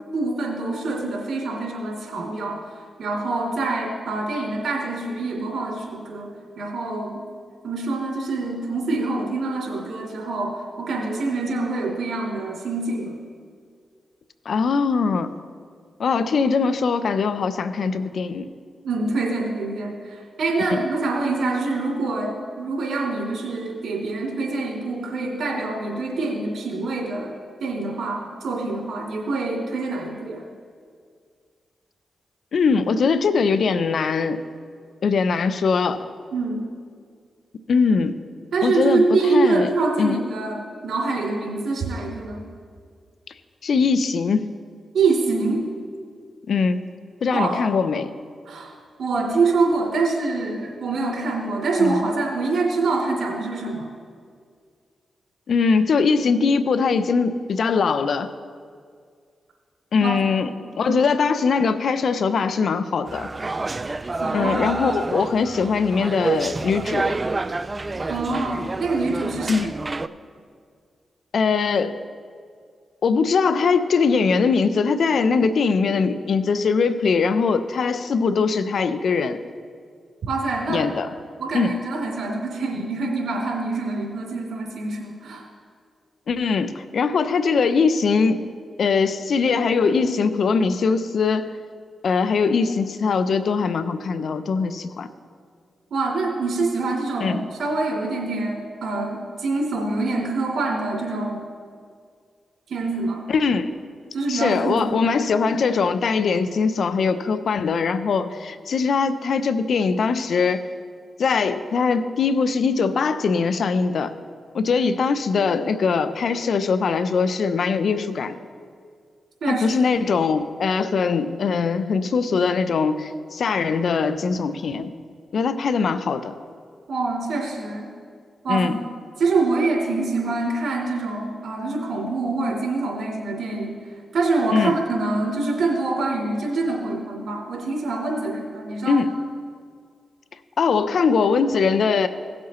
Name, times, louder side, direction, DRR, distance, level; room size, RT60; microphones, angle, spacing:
voice 1, 0.1-2.6 3.0-7.3 7.6-13.2 18.8-27.3 27.6-30.4 36.3-36.6 38.5-42.4 44.9-45.6 47.3-47.6 48.5-53.9 60.0-60.1 60.5-60.6 60.9-61.0 64.2-64.8 68.1-69.7 80.3-80.8 81.4-85.4 95.9-101.5 102.7-103.2 104.1-105.1 119.4-119.7 126.9-127.9 128.4-128.7 129.2-133.8 134.1-139.0, right 3 dB, 70° right, -3 dB, 2.8 m, -25 dB
voice 2, 14.5-15.3 16.0-18.5 20.7-20.8 32.5-34.4 35.0-36.1 37.7-38.2 38.6-39.7 40.0-40.2 43.6-44.5 46.5-46.8 47.2-48.1 51.8-52.0 55.5-58.3 59.9-60.5 60.8-63.3 64.3-67.1 69.5-69.7 71.3-72.0 73.0-79.4 80.7-81.1 81.5-81.8 86.3-88.5 88.8-91.6 92.0-95.1 97.2-97.4 103.3-103.9 104.3-110.6 111.2-114.1 114.5-118.4 119.5-124.9 125.3-126.3 128.5-128.8 134.5-134.8 138.9-139.2 140.6-142.1, left 5 dB, 70° left, 12 dB, 0.6 m, -21 dB
sound 1, 63.1-70.1, right 3 dB, 35° right, 0.4 m, -28 dB
17.5 x 7.6 x 3.1 m, 2.1 s
supercardioid pair, 45°, 0 cm